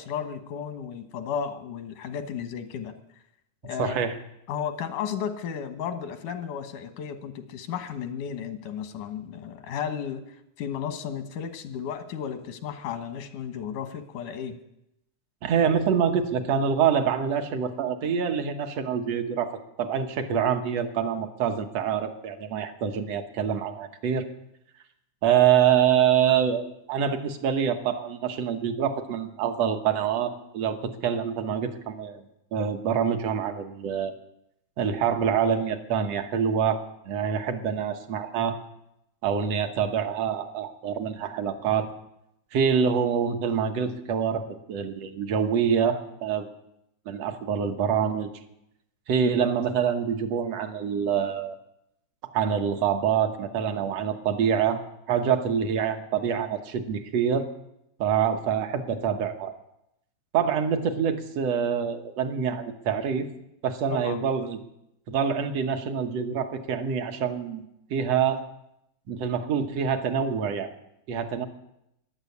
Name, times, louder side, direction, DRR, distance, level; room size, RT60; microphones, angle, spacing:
voice 1, 0.0-2.9 3.6-4.0 4.5-10.2 10.6-14.6 63.9-64.3, left 8 dB, 85° left, 8 dB, 2.7 m, -33 dB
voice 2, 3.8-4.1 15.4-24.3 25.2-32.2 32.5-34.1 34.8-38.6 39.2-41.9 42.5-46.5 47.1-48.3 49.1-51.5 52.3-54.8 55.1-57.5 58.0-59.5 60.3-63.3 63.6-64.6 65.1-67.6 67.9-68.4 69.1-70.7 71.1-71.5, right 7 dB, 60° right, 7 dB, 2.1 m, -26 dB
14.0 x 11.0 x 8.3 m, 0.82 s
omnidirectional pair, 3.5 m